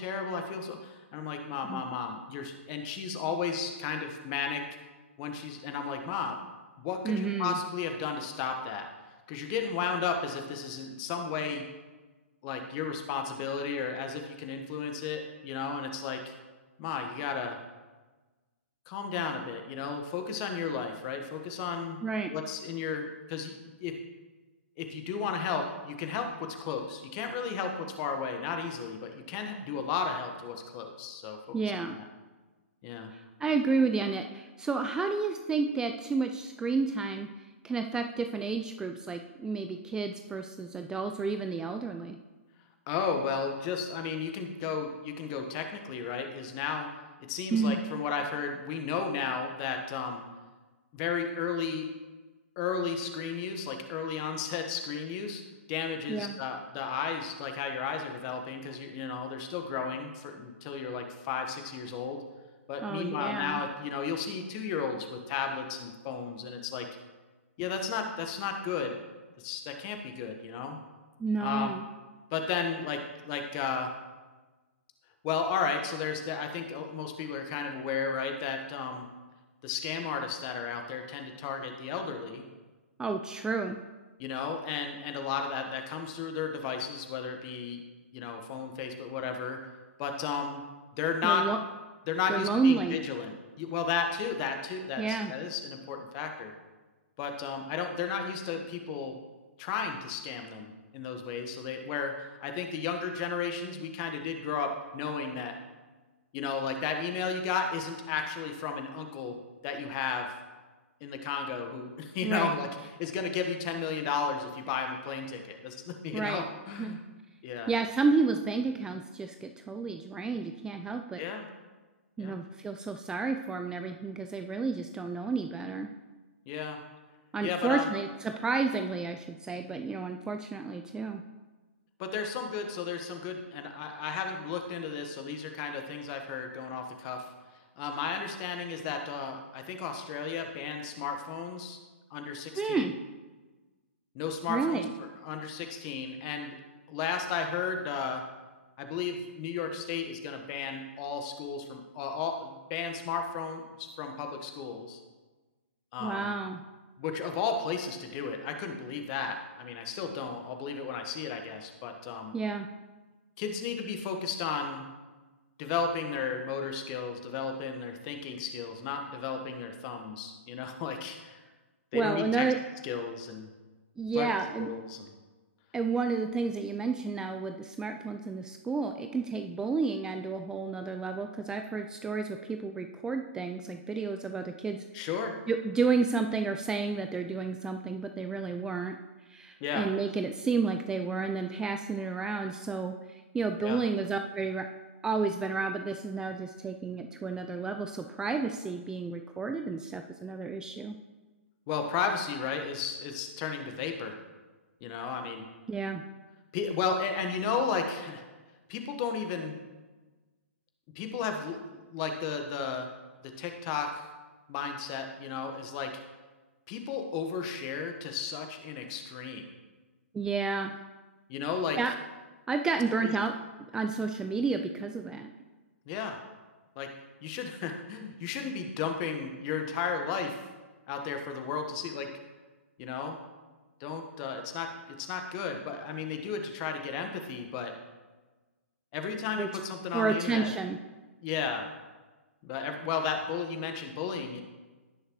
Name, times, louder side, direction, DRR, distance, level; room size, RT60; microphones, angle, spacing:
voice 1, 0.0-4.6 5.2-6.4 6.8-8.9 9.3-11.6 12.4-16.3 16.8-17.6 18.9-22.0 22.3-24.0 24.8-32.0 32.8-33.1 42.9-46.9 47.3-50.2 50.9-51.9 52.6-55.4 55.7-62.2 62.7-66.9 67.6-68.9 69.4-70.8 71.4-71.7 72.3-73.9 75.2-79.1 79.6-82.4 84.2-87.8 88.1-89.7 90.0-90.6 90.9-91.5 92.1-96.5 97.2-99.2 99.6-100.7 100.9-105.5 106.3-110.3 111.0-112.7 113.0-117.0 117.4-117.7 121.2-121.4 122.2-122.4 126.5-126.8 127.4-127.9 132.0-137.3 137.8-141.8 142.1-142.9 144.1-146.6 146.9-148.3 148.8-155.0 155.9-156.3 157.0-162.3 163.4-164.9 165.6-171.4 171.9-172.5 172.8-173.5 174.1-174.3 174.6-175.1 184.9-185.4 189.6-189.9 193.6-193.8 201.7-204.2 204.8-205.4 206.5-208.2 208.7-209.6 210.9-212.9 213.2-214.1 214.5-215.9 216.7-219.5 221.3-221.8 223.0-223.1 225.9-226.2 226.8-226.9 227.2-230.4 230.9-232.1 232.8-233.2 233.8-237.8 238.9-240.5 241.2-241.7 242.4-244.4, left 6 dB, 35° left, 6 dB, 1.3 m, -34 dB
voice 2, 7.0-7.6 22.0-22.3 31.5-32.0 33.1-37.3 37.6-42.2 47.5-47.8 56.1-56.4 62.8-63.6 71.2-71.8 83.0-83.8 91.2-91.6 92.3-93.0 95.0-95.3 112.2-112.5 116.1-116.4 116.8-116.9 117.7-121.2 122.2-125.9 127.3-131.2 142.6-142.9 144.5-144.9 156.0-156.6 162.3-162.7 171.9-172.6 174.0-174.7 175.7-184.9 185.5-189.0 189.3-194.7 195.0-201.0 205.7-206.0 220.1-220.8 221.8-221.9 222.5-223.3 223.7-225.3 239.4-239.5 239.9-240.8, right 4 dB, 10° right, 6 dB, 0.4 m, -31 dB
17.0 x 6.4 x 3.1 m, 1.2 s
figure-of-eight pair, 125°, 7 cm